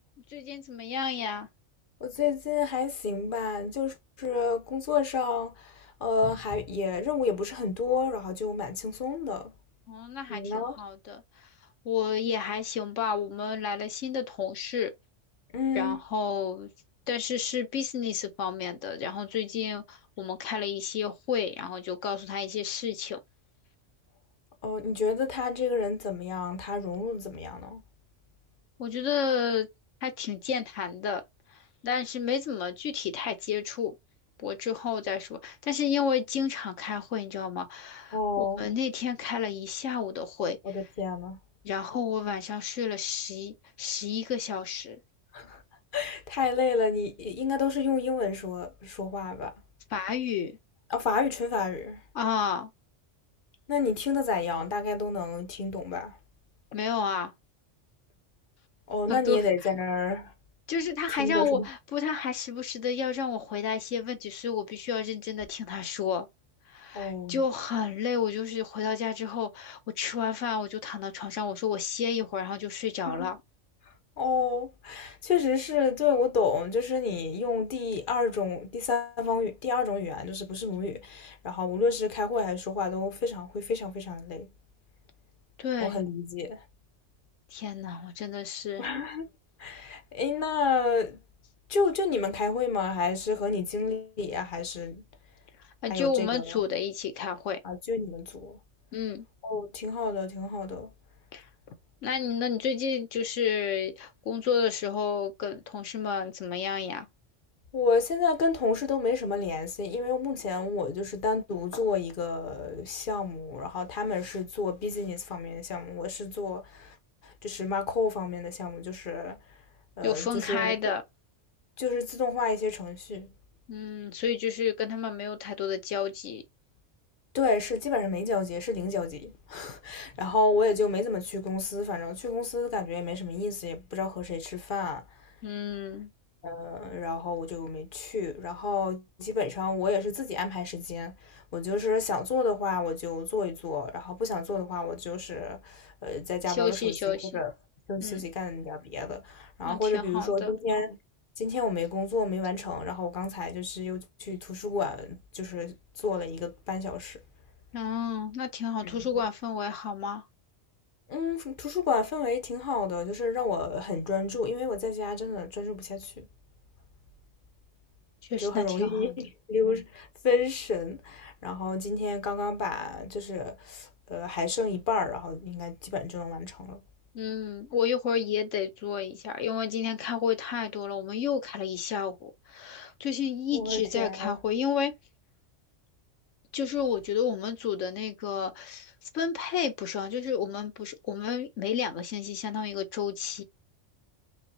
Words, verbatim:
最近怎么样呀？我最近还行吧，就是工作上，呃，还也任务也不是很多，然后就蛮轻松的。哦，那还挺你呢？好的。我也还行吧。我们来了新的同事，然嗯后但是是 business 方面的。然后最近我们开了一些会，然后就告诉他一些事情。哦，你觉得他这个人怎么样？他融入的怎么样呢？我觉得还挺健谈的，但是没怎么具体太接触，我之后再说。但是因为经常开会，你知道吗？我哦，们那天开了一下午的会。我的天呐，然后我晚上睡了十一十一个小时。太累了！你应该都是用英文说说话吧？法语啊、法语纯法语，啊，那你听的咋样？大概都能听懂吧？没有啊，哦，那你也得在那儿就是他还让我听个什么？不，他还时不时的要让我回答一些问题，所以我必须要认真的听他说，哦，就很累。我就是回到家之后，我吃完饭我就躺到床上，我说我歇一会儿，然后就睡着了。哦，确实是，对，我懂，就是你用第二种、第三方语、第二种语言，就是不是母语，然后无论是开会还是说话，都非常会非常非常的累，我对，很理解。天呐，我真的是。诶，那就就你们开会吗？还是和你经理啊？还是啊，还有就我们这个组的一起开会。啊？就你们组？嗯。哦，挺好的，挺好的。那你那你最近就是工作的时候跟同事们怎么样呀？我现在跟同事都没什么联系，因为目前我就是单独做一个项目，然后他们是做 business 方面的项目，我是做就是 macro 方面的项目，就是呃就分就是开的。就是自动化一些程序。嗯，所以就是跟他们没有太多的交集。对，是基本上没交集，是零交集。然后我也就没怎么去公司，反正去公司感觉也没什么意思，也不知道和谁吃饭。嗯。嗯，然后我就没去，然后基本上我也是自己安排时间，我就是想做的话我就做一做，然后不想做的话我就是呃在家玩休息玩手机休息。或者休息休嗯，息干点别的，然后或者那挺比如说今好的。天今天我没工作没完成，然后我刚才就是又去图书馆就是做了一个半小时。嗯，那挺好。图书馆氛围好吗？嗯，图书馆氛围挺好的，就是让我很专注，因为我在家真的专注不下去。确实，那就很容易 挺好的。溜分神。然后今天刚刚把就是呃还剩一半儿，然后应该基本就能完成了。嗯，我一会儿也得做一下，因为今天开会太多了，我们又开了一下午。最近一我的直在天呐，开会，因为就是我觉得我们组的那个分配不是啊，就是我们不是我们每两个星期相当于一个周期，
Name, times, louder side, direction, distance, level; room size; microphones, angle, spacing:
voice 1, 0.3-1.5 9.9-11.2 11.8-14.9 15.7-16.7 17.1-23.2 28.8-29.7 30.0-31.2 31.8-33.9 34.4-40.8 41.6-45.0 49.9-50.5 52.1-52.7 56.7-57.3 59.1-59.5 60.7-66.3 66.7-73.4 85.6-86.1 87.5-88.9 95.8-97.6 98.9-99.3 101.3-101.5 102.0-107.1 120.0-121.0 123.7-126.4 135.4-136.1 146.5-147.4 148.0-148.2 149.6-150.6 157.7-160.2 168.3-169.2 177.1-184.9 186.5-193.4, left 7 dB, 85° left, 1.1 m, -31 dB
voice 2, 2.0-9.5 10.3-10.8 15.5-16.0 24.6-27.8 38.1-38.6 40.6-41.4 45.3-45.6 45.9-49.5 50.9-52.0 53.7-56.2 58.9-60.3 61.1-61.7 66.9-67.4 73.1-73.3 74.2-84.5 85.8-86.6 88.8-89.2 89.6-91.2 91.7-95.0 95.9-96.6 97.6-98.6 99.4-100.9 107.7-116.9 117.2-119.4 120.0-120.7 121.8-123.3 127.3-135.0 136.4-147.5 147.9-151.0 151.4-157.2 159.1-159.2 161.1-166.3 168.4-176.8 183.5-184.3, left 5 dB, 50° left, 0.8 m, -30 dB
5.2 x 2.4 x 2.6 m
omnidirectional pair, 1.2 m